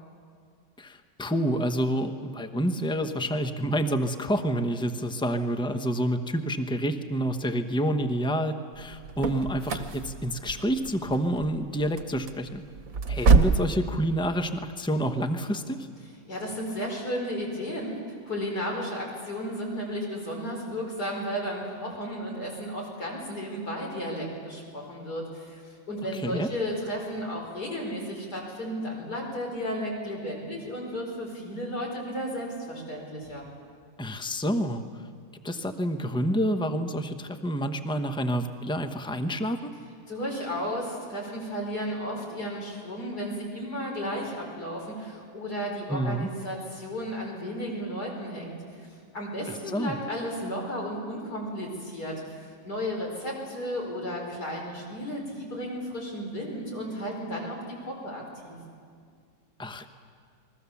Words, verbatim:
Puh, also bei uns wäre es wahrscheinlich gemeinsames Kochen, wenn ich jetzt das sagen würde. Also so mit typischen Gerichten aus der Region ideal, um einfach jetzt ins Gespräch zu kommen und Dialekt zu sprechen. Helfen jetzt solche kulinarischen Aktionen auch langfristig? Ja, das sind sehr schöne Ideen. Kulinarische Aktionen sind nämlich besonders wirksam, weil beim Kochen und Essen oft ganz nebenbei Dialekt gesprochen wird. Und wenn Okay. solche Treffen auch regelmäßig stattfinden, dann bleibt der Dialekt lebendig und wird für viele Leute wieder selbstverständlicher. Ach so. Gibt es da denn Gründe, warum solche Treffen manchmal nach einer Weile einfach einschlafen? Durchaus, Treffen verlieren oft ihren Schwung, wenn sie immer gleich ablaufen oder die Mhm. Organisation an wenigen Leuten hängt. Am Ach besten so. bleibt alles locker und unkompliziert. Neue Rezepte oder kleine Spiele, die bringen frischen Wind und halten dann auch die Gruppe aktiv. Ach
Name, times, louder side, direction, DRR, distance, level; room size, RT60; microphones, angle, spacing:
voice 1, 0.8-12.6 13.1-15.8 26.1-26.5 34.0-34.8 35.4-39.7 45.9-46.3 49.5-50.0 59.6-59.9, equal, 5° left, 7 dB, 0.7 m, -28 dB
sound 1, 8.7-13.7, right 4 dB, 50° right, 1.5 m, -26 dB
voice 2, 16.3-33.5 40.1-58.6, equal, 60° left, -1 dB, 5.5 m, -34 dB
29.0 x 21.5 x 7.2 m, 2.2 s
omnidirectional pair, 1.9 m